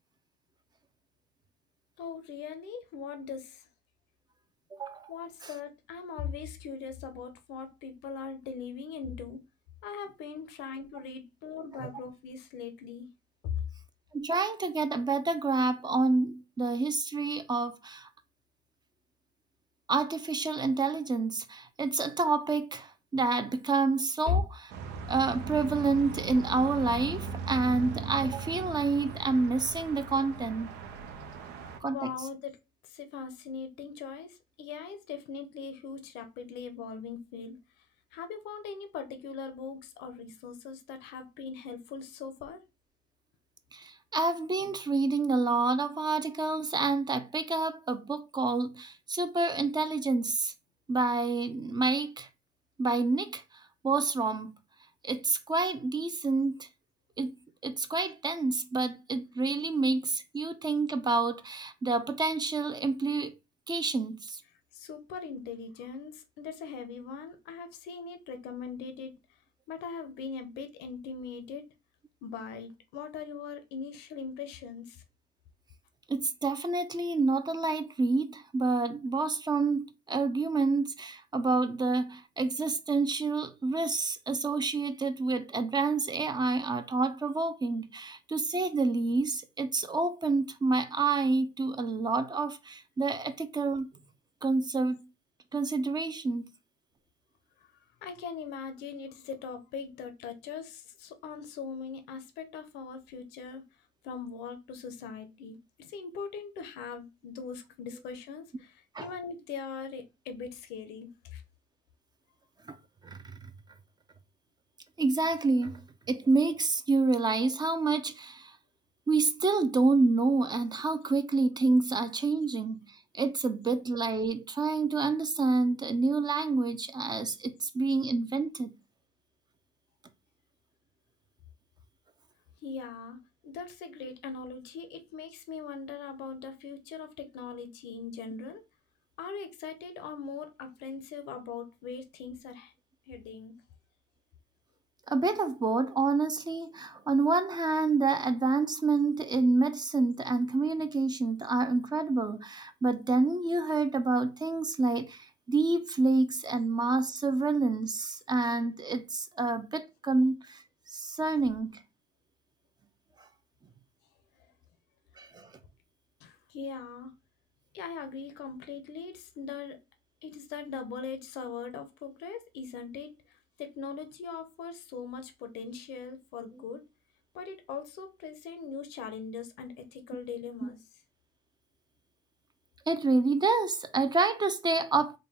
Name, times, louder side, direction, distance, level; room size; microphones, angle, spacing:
voice 1, 2.0-3.7 5.1-9.4 9.8-13.1 13.4-13.6 24.3-24.4 31.6-32.6 32.8-37.6 38.1-42.6 64.7-69.1 69.7-71.6 72.2-75.0 98.0-103.7 104.0-111.4 132.6-133.2 133.4-138.6 139.2-142.7 143.1-143.6 166.2-167.2 167.7-169.8 170.2-176.8 177.3-180.8, left 6 dB, 90° left, 0.7 m, -40 dB
voice 2, 4.7-5.1 11.8-11.9 14.1-18.1 19.9-24.7 25.1-30.8 31.8-32.1 43.7-50.5 50.9-52.3 52.8-53.4 53.8-54.5 55.0-56.7 57.2-63.3 63.7-64.4 76.1-93.9 94.4-95.0 95.5-96.5 108.9-109.1 112.7-112.8 113.0-113.4 115.0-115.8 116.1-118.5 119.1-128.7 145.1-160.6 160.9-161.8 165.2-165.5 180.6-180.7 182.9-185.2, right 3 dB, 25° right, 0.5 m, -28 dB
Night time Highway, 24.7-31.8, right 5 dB, 90° right, 0.6 m, -39 dB
3.8 x 2.2 x 4.1 m
cardioid pair, 110°, 17 cm